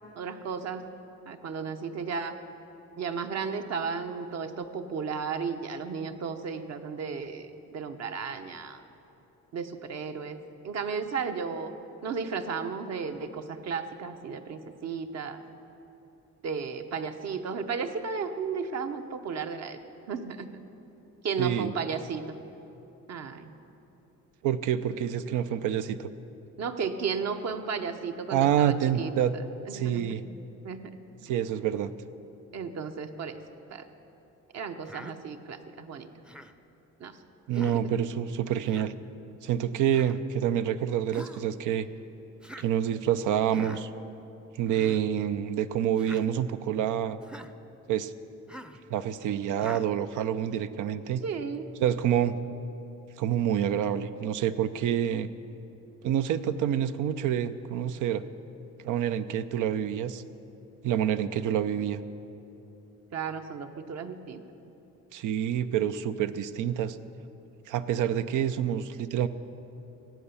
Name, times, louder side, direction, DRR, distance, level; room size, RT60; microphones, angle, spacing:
voice 1, 0.2-0.9 1.3-2.4 3.0-8.8 9.5-10.4 10.6-11.7 12.0-15.4 16.4-19.8 20.1-20.5 21.2-22.4 23.1-23.5 26.6-29.1 29.7-30.2 30.6-30.9 32.5-33.4 33.7-33.9 34.5-36.1 37.0-37.2 37.6-37.9 51.2-51.7 63.1-64.5, right 5 dB, 60° right, 7 dB, 1.0 m, -34 dB
voice 2, 21.4-21.7 24.4-26.1 28.3-29.3 29.7-30.2 31.2-31.9 37.5-38.9 39.4-41.9 42.6-43.9 44.6-47.2 47.9-48.1 48.9-51.2 51.8-52.4 53.2-55.3 56.0-58.2 58.8-60.2 60.8-62.0 65.1-67.0 67.7-69.3, right 9 dB, 85° right, 12 dB, 0.6 m, -27 dB
Human voice, 34.9-35.2 36.3-36.5 37.5-37.8 38.7-38.9 39.9-40.2 41.1-41.5 42.4-42.7 43.5-43.8 44.6-45.0 46.0-46.2 47.2-47.5 48.5-48.8 49.6-49.9, right 1 dB, 5° right, 0.5 m, -44 dB
15.5 x 8.8 x 6.9 m, 2.9 s
cardioid pair, 90°, 30 cm